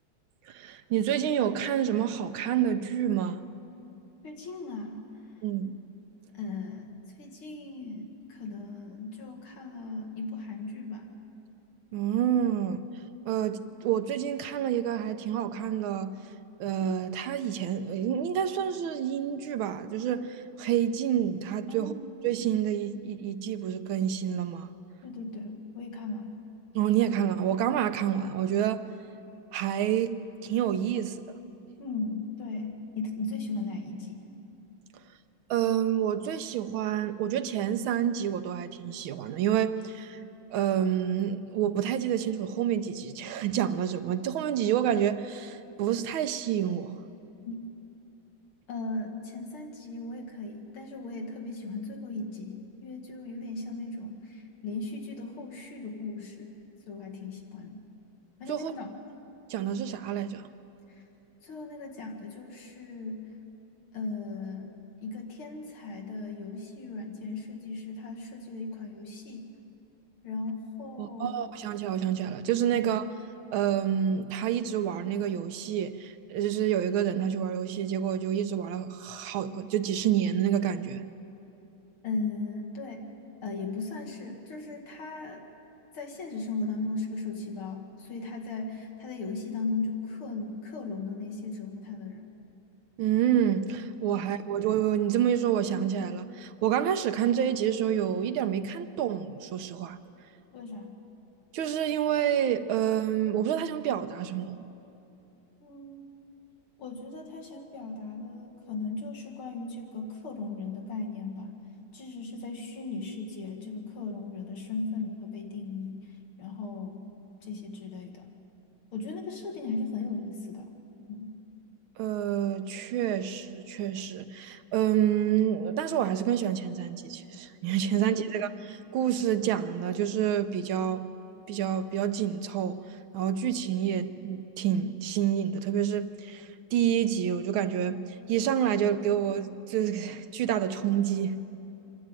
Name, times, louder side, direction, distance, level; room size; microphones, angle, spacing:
voice 1, 0.5-3.5 5.4-5.8 11.9-12.8 13.3-16.2 16.6-21.9 22.2-24.7 26.7-28.9 29.5-31.2 35.5-40.2 40.5-47.0 58.5-58.7 59.5-60.5 71.0-73.1 73.5-81.1 93.0-100.0 101.5-104.7 122.0-131.1 131.5-132.9 133.1-141.4, right 9 dB, 80° right, 1.5 m, -28 dB
voice 2, 4.2-5.0 6.3-11.1 21.7-22.0 25.0-26.3 31.8-34.3 47.5-47.6 48.7-56.6 56.9-57.8 58.4-59.0 60.9-61.0 61.4-63.2 63.9-64.8 65.0-69.5 70.2-71.6 72.8-72.9 82.0-83.1 83.4-85.4 85.9-92.3 94.0-94.3 100.5-101.0 105.6-106.1 106.8-111.6 111.9-117.1 117.4-118.3 118.9-120.7 121.1-121.3 127.9-128.4, left 3 dB, 85° left, 2.8 m, -37 dB
26.0 x 11.5 x 8.9 m
omnidirectional pair, 2.3 m